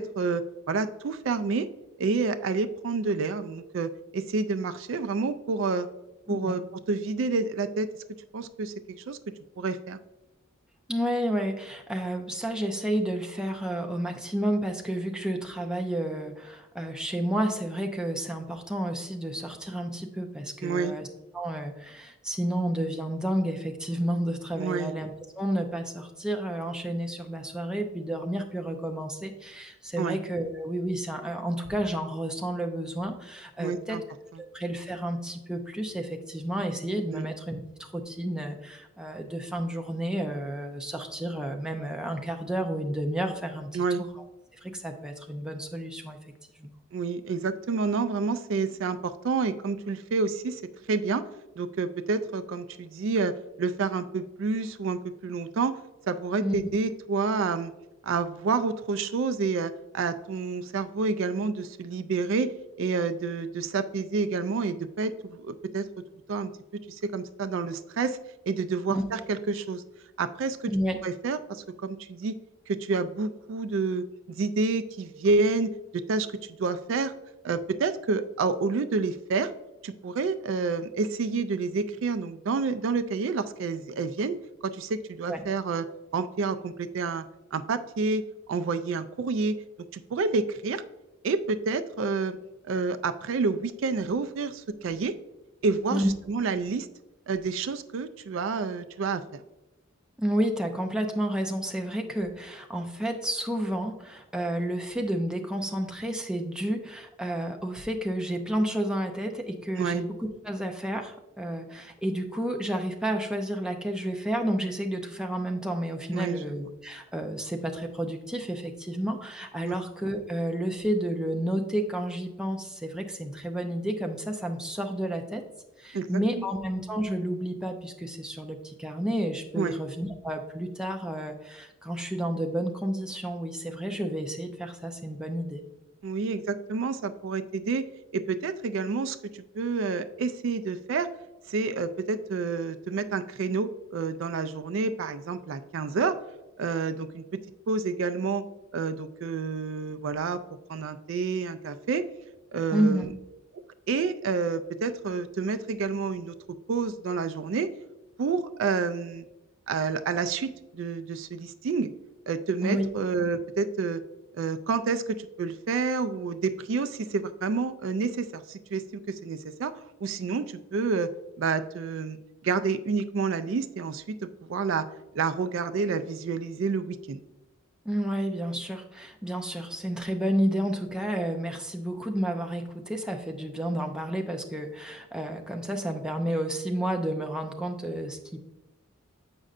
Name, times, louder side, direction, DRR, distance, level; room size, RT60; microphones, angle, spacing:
voice 1, 0.0-1.7 2.0-5.9 6.3-6.6 6.9-7.9 8.3-8.7 9.1-9.2 9.6-10.0 20.6-20.9 24.6-25.0 30.0-30.2 33.6-34.0 34.3-34.4 37.1-37.3 43.7-44.0 46.9-50.6 50.9-51.2 51.6-53.3 53.6-55.7 56.1-57.7 58.0-62.5 62.8-65.8 66.3-66.5 66.9-68.2 68.5-69.8 70.2-70.7 71.0-72.3 72.7-76.3 76.6-77.1 77.4-79.5 79.8-85.9 86.1-87.2 87.5-89.6 89.9-90.8 91.2-92.4 92.6-95.1 95.6-96.9 97.3-99.4 109.8-110.0 116.1-116.4 119.6-119.8 125.9-126.1 126.4-126.5 129.6-129.7 136.0-137.9 138.1-141.1 141.5-146.2 146.6-147.2 147.7-148.4 148.7-150.4 150.7-152.0 152.5-153.1 153.9-156.3 156.7-157.7 158.2-159.2 159.7-161.9 162.3-164.0 164.3-169.7 170.0-171.1 171.4-174.9 175.1-177.2, right 4 dB, 65° right, 11 dB, 0.4 m, -29 dB
voice 2, 6.3-6.6 10.9-21.1 21.3-25.1 25.4-34.0 34.4-43.7 44.0-44.1 44.6-46.3 46.6-46.7 56.4-56.6 68.9-69.0 70.7-71.0 85.3-85.4 95.9-96.1 100.2-125.4 125.8-135.6 152.7-153.1 162.6-162.9 177.9-188.4, right 1 dB, 5° right, 2 dB, 0.5 m, -31 dB
7.6 x 5.3 x 2.4 m, 0.99 s
head